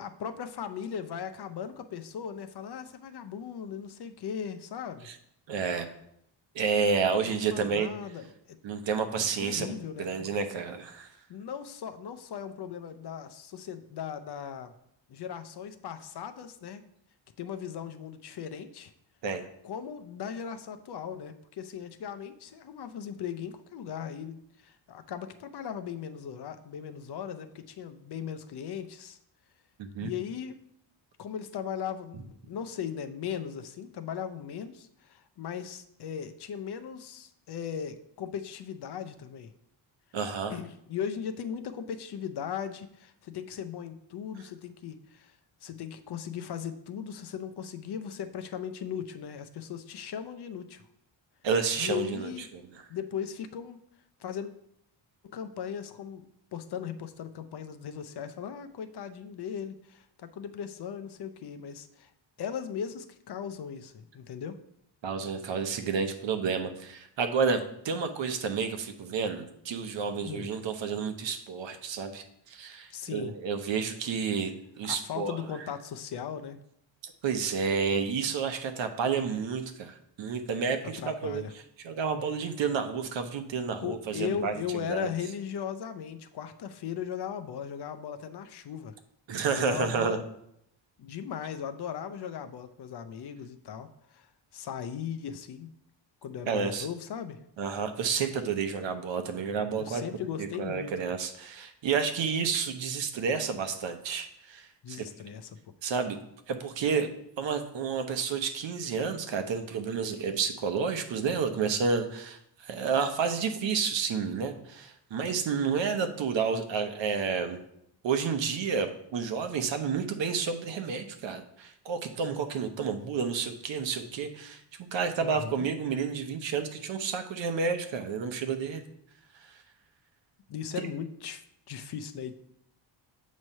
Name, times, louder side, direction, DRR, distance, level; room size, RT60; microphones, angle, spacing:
voice 1, 0.0-5.1 7.3-8.6 9.4-10.3 11.3-14.7 15.1-16.8 17.4-18.9 19.6-29.2 30.0-30.5 31.2-39.5 40.5-50.8 51.8-52.5 52.9-53.8 54.2-54.5 55.2-62.1 62.4-64.6 70.2-70.5 72.9-73.4 74.8-76.6 81.0-81.5 83.8-89.0 89.3-90.2 91.0-95.7 96.2-97.4 99.8-100.9 104.8-105.5 125.2-125.7 130.5-132.3, left 8 dB, 55° left, 8 dB, 0.6 m, -38 dB
voice 2, 5.5-5.9 6.5-7.9 8.6-11.1 19.2-19.4 29.8-30.1 40.1-40.6 51.4-52.7 65.0-74.5 74.8-75.4 77.0-81.4 81.8-84.5 84.9-85.1 89.3-90.2 96.5-96.9 97.6-100.0 100.4-105.1 105.8-106.2 106.5-107.1 107.4-117.6 118.0-124.6 124.9-128.8 129.4-129.5 130.8-130.9, right 5 dB, 70° right, 7 dB, 0.9 m, -30 dB
7.3 x 3.2 x 5.4 m, 0.75 s
wide cardioid pair, 125°, 47 cm